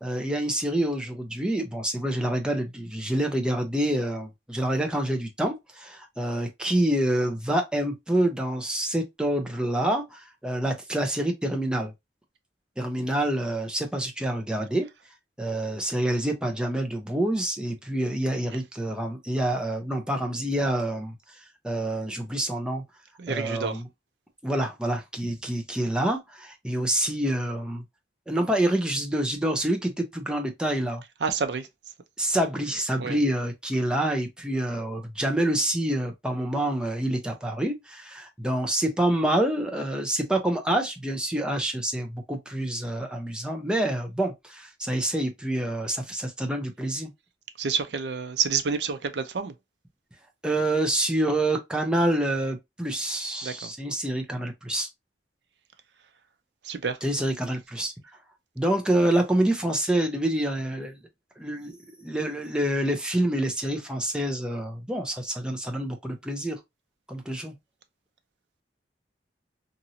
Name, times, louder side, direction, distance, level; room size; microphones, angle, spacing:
voice 1, 0.0-11.9 12.8-14.9 15.4-22.8 23.3-23.8 24.4-27.8 28.3-31.0 32.2-47.1 50.4-54.9 57.0-57.9 58.6-61.0 61.4-66.6 67.1-67.5, right 1 dB, 5° right, 0.6 m, -27 dB
voice 2, 23.2-23.8 31.2-31.7 33.0-33.2 47.6-49.5 53.4-53.7 56.6-57.0, right 6 dB, 70° right, 0.5 m, -28 dB
2.9 x 2.6 x 2.7 m
head